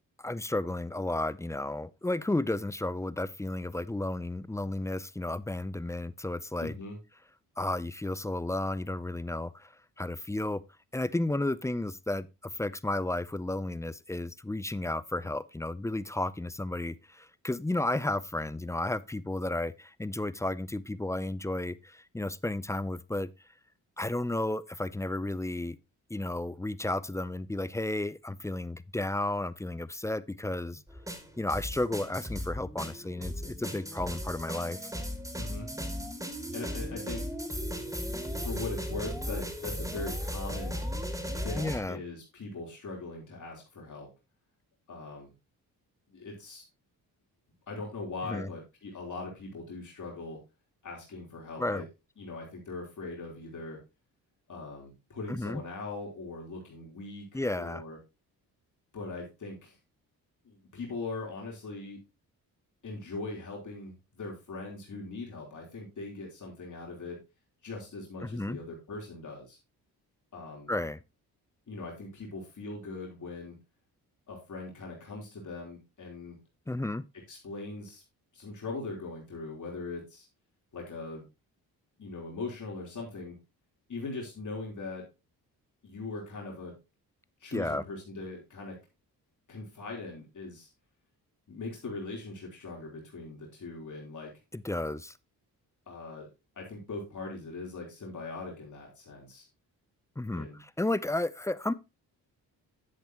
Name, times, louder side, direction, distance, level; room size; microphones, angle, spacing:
voice 1, 0.2-6.8 7.6-10.6 10.9-23.3 24.0-25.8 26.1-30.8 31.4-34.8 41.6-42.0 48.2-48.5 51.6-51.8 55.3-55.6 57.3-57.8 68.2-68.6 70.7-71.0 76.7-77.1 87.5-87.8 94.5-95.1 100.2-101.7, left 2 dB, 10° left, 0.5 m, -33 dB
voice 2, 6.6-7.0 35.4-35.7 36.5-37.3 38.4-40.8 41.4-44.1 44.9-45.3 46.1-46.6 47.7-50.4 50.8-51.8 52.2-53.8 54.5-58.0 58.9-59.8 60.4-62.0 62.8-67.2 67.6-69.6 70.3-70.7 71.7-73.5 74.3-76.4 77.3-78.0 78.3-80.3 80.7-81.2 82.0-83.3 83.9-85.0 85.8-86.7 87.4-88.7 89.5-90.7 91.5-94.3 95.9-96.3 96.6-99.5 100.3-100.6, left 3 dB, 50° left, 3.6 m, -40 dB
sound 1, 30.9-41.8, equal, 10° right, 2.2 m, -36 dB
10.5 x 8.0 x 2.9 m
cardioid pair, 65°, 38 cm